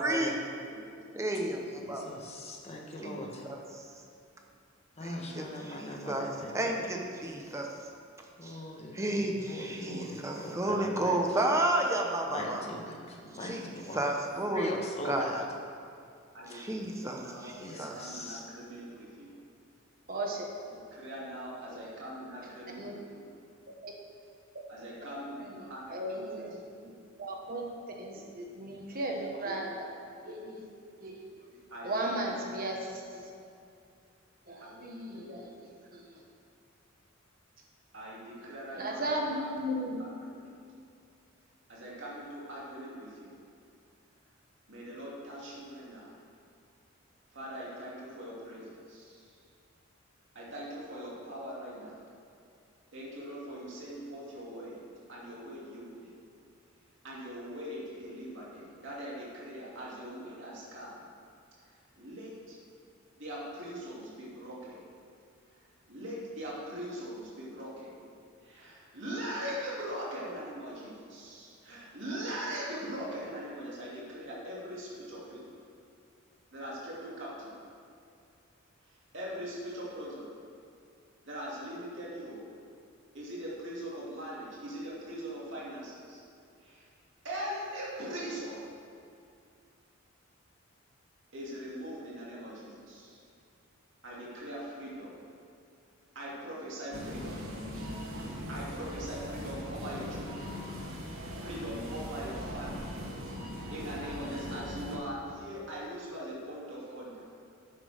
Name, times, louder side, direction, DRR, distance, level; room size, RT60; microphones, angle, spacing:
voice 1, 0.0-0.4 1.1-1.6 1.9-2.0 3.0-3.2 3.4-3.8 5.0-6.3 6.5-7.7 8.4-8.6 8.9-12.6 13.4-13.6 13.9-14.7 15.0-15.5 16.5-17.9, right 1 dB, 15° right, 1 dB, 0.9 m, -31 dB
voice 2, 0.6-0.9 10.4-10.6 10.8-10.9 11.3-11.5 16.3-16.6 16.9-19.4 20.9-23.3 24.7-25.8 31.7-32.0 34.6-35.4 37.9-39.5 40.0-40.5 41.7-43.4 44.7-46.2 47.3-49.3 50.3-52.1 52.9-56.1 57.0-61.1 62.0-62.6 63.2-64.8 65.9-68.1 68.4-75.4 76.5-77.6 79.1-80.3 81.2-82.4 83.1-86.2 86.6-86.9 87.2-88.8 91.3-93.2 94.0-95.3 96.1-97.5 98.5-100.6 101.4-102.9 103.7-107.3, equal, 60° right, -6 dB, 2.6 m, -41 dB
voice 3, 1.8-3.5 5.0-7.0 8.4-11.2 12.3-14.0 14.5-15.4 17.6-18.4, left 1 dB, 30° left, 0 dB, 1.2 m, -41 dB
voice 4, 20.1-20.4 21.7-21.9 22.8-22.9 23.8-23.9 25.4-26.9 27.2-27.6 28.0-29.9 30.2-30.7 31.0-31.2 31.8-33.3 34.5-36.2 38.7-40.0, right 1 dB, 45° right, 0 dB, 1.4 m, -36 dB
sound 1, 96.9-105.0, equal, 85° right, 1.5 m, -40 dB
11.5 x 9.1 x 3.6 m, 2.5 s
head